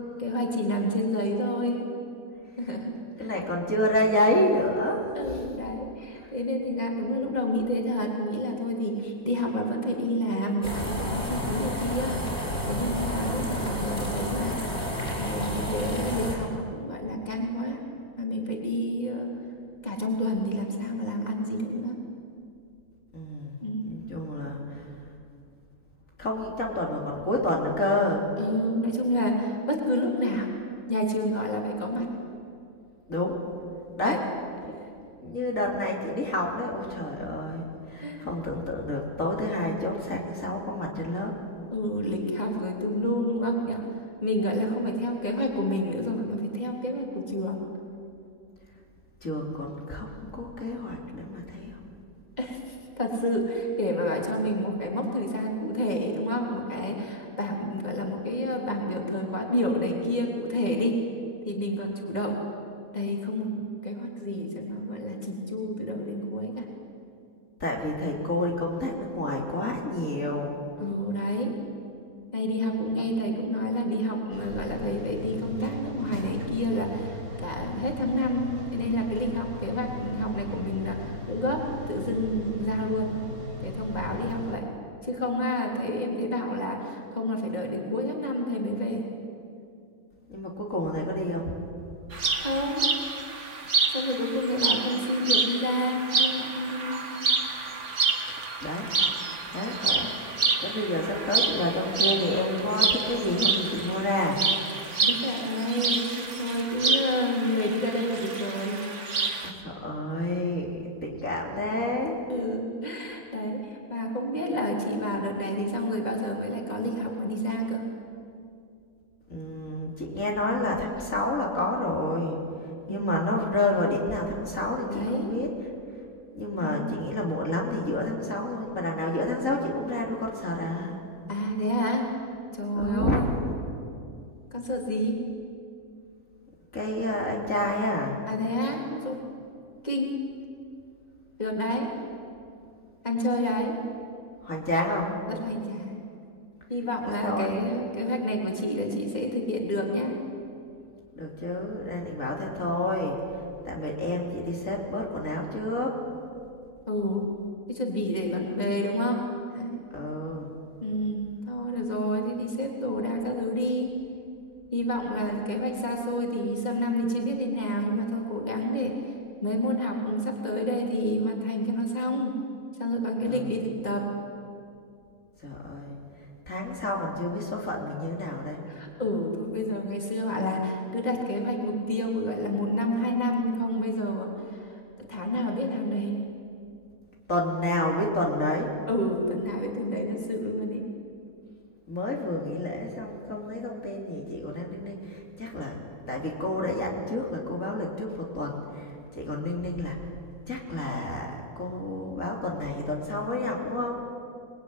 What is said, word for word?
Kế hoạch chỉ nằm trên giấy thôi. Cái này còn chưa ra giấy nữa. Ừ, đấy. Thế nên thì ra đúng là lúc đầu nghĩ thế thật, nghĩ là thôi thì đi học là vẫn phải đi làm. Gọi là căng quá, mà mình phải đi cả trong tuần thì làm sao mà làm ăn gì nữa. Ừ, nói chung là không trong tuần mà còn cuối tuần nữa cơ. Ừ, nói chung là bất cứ lúc nào nhà trường gọi là phải có mặt. Đúng, đấy. Như đợt này chị đi học đấy, ôi trời ơi, không tưởng tượng được tối thứ hai chốt sáng thứ sáu có mặt trên lớp. Ừ, lịch học rồi tùm lum đúng không nhỉ? Mình gọi là không phải theo kế hoạch của mình nữa rồi mà phải theo kế hoạch của trường. Trường còn không có kế hoạch để mà theo. Thật sự để mà bảo cho mình một cái mốc thời gian cụ thể đúng không? Một cái bảng gọi là một cái bảng biểu thời khóa biểu này kia cụ thể đi thì mình còn chủ động. Đây không một kế hoạch gì cho nó gọi là chỉnh chu từ đầu đến cuối cả. Tại vì thầy cô đi công tác nước ngoài quá nhiều. Ừ đấy. Đây đi học cũng nghe thầy cũng nói là đi học mà gọi là thầy phải đi công tác nước ngoài này kia là cả hết tháng năm. Thế nên là cái lịch học, kế hoạch học này của mình là cũng gấp, tự dưng ra luôn để thông báo đi học vậy. Chứ không à, thầy em thấy bảo là không là phải đợi đến cuối tháng năm thầy mới về. Nhưng mà cuối cùng thầy có đi không? Không. Sau rồi cuối cùng thầy bảo thầy xin được đi ra. Đấy, đấy khổ. Thế bây giờ sắp tới chị vào trong kia thì em có thích cái gì không chị mua ra? Đúng rồi, thôi cứ người đi ra đây là được rồi. Trời ơi, tình cảm thế. Ừ, đấy, và không biết là chị vào đợt này thì xong rồi bao giờ mới lại có lịch học mà đi ra cơ? Uhm, chị nghe nói là tháng sáu là có rồi. Nhưng mà nó rơi vào điểm nào tháng sáu thì chị đấy không biết. Nhưng mà chị nghĩ là muộn lắm thì giữa tháng sáu thôi. Mà đằng nào giữa tháng sáu chị cũng ra với concert à? À thế hả? Trời ừ. ơi. Concert gì? Cái uh, anh trai à? À thế á? Kinh. Được đấy. Anh chơi đấy. Hoành tráng không? Rất hoành tráng. Hy vọng là rồi. Cái kế hoạch này của chị là chị sẽ thực hiện được nhá. Được chứ, đang định bảo thế thôi. Tạm biệt em, chị đi xếp bớt quần áo trước. Ừ, đi chuẩn bị để còn về đúng không? Ừ. Ừ, thôi được rồi, thì đi xếp đồ đạc các thứ đi. Hy vọng là kế hoạch xa xôi thì sang năm thì chưa biết thế nào, nhưng mà thôi cố gắng để mấy môn học sắp tới đây thì hoàn thành cho nó xong. Xong rồi bằng cái lịch đi thực tập. Trời ơi, tháng sau còn chưa biết số phận mình như thế nào đây. Ừ, thôi bây giờ ngày xưa bảo là cứ đặt kế hoạch mục tiêu gọi là một năm, hai năm, không bây giờ tháng nào biết tháng đấy. Tuần nào biết tuần đấy. Ừ, tuần nào biết tuần đấy thật sự luôn đi. Mới vừa nghỉ lễ xong không thấy thông tin gì, chị còn đang ninh ninh. Chắc là tại vì cô đã dặn trước là cô báo lịch trước một tuần. Chị còn ninh ninh là chắc là cô báo tuần này tuần sau với nhau đúng không?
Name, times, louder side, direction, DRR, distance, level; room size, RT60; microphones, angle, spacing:
voice 1, 0.2-1.9 2.6-3.3 5.1-12.3 12.7-14.6 15.2-17.8 18.2-19.3 19.8-22.0 23.6-24.0 28.4-30.5 30.9-32.1 34.0-34.2 38.0-38.2 41.7-43.8 44.2-47.6 52.4-61.0 61.4-62.4 62.9-63.5 63.8-66.7 70.8-71.5 72.3-83.1 83.6-84.7 85.0-89.1 92.4-92.9 93.9-97.0 105.0-108.8 112.3-117.8 122.9-123.2 124.8-125.3 126.6-126.8 131.3-132.1 132.5-133.3 134.5-135.2 138.3-139.2 139.8-140.1 141.4-141.9 143.0-143.8 145.3-146.0 146.7-150.2 156.9-157.3 157.7-159.2 159.5-159.8 160.8-163.9 164.7-169.1 169.4-172.4 172.8-174.1 178.7-186.2 188.9-190.8, equal, 30° left, 0 dB, 3.7 m, -29 dB
voice 2, 3.2-5.0 5.3-5.4 6.2-6.3 23.1-24.9 26.2-28.3 33.1-33.4 34.0-34.2 34.6-34.7 35.2-41.4 49.2-51.8 67.6-70.6 72.9-73.0 90.3-91.5 98.6-98.9 99.5-104.4 109.4-112.2 119.3-125.5 126.4-131.0 132.8-133.3 136.7-138.2 144.4-145.1 147.1-147.6 151.2-156.0 159.9-160.5 173.3-173.6 175.4-176.0 176.5-178.6 187.3-188.7 191.9-195.8 196.1-200.0 200.5-204.0, left 1 dB, 60° left, -1 dB, 3.7 m, -29 dB
sound 1, 10.6-16.3, equal, 45° left, 7.6 m, -31 dB
sound 2, 74.3-84.6, left 1 dB, 75° right, 4.2 m, -37 dB
sound 3, 92.1-109.5, right 4 dB, 55° right, 2.1 m, -28 dB
27.5 x 21.5 x 9.7 m, 2.4 s
omnidirectional pair, 1.5 m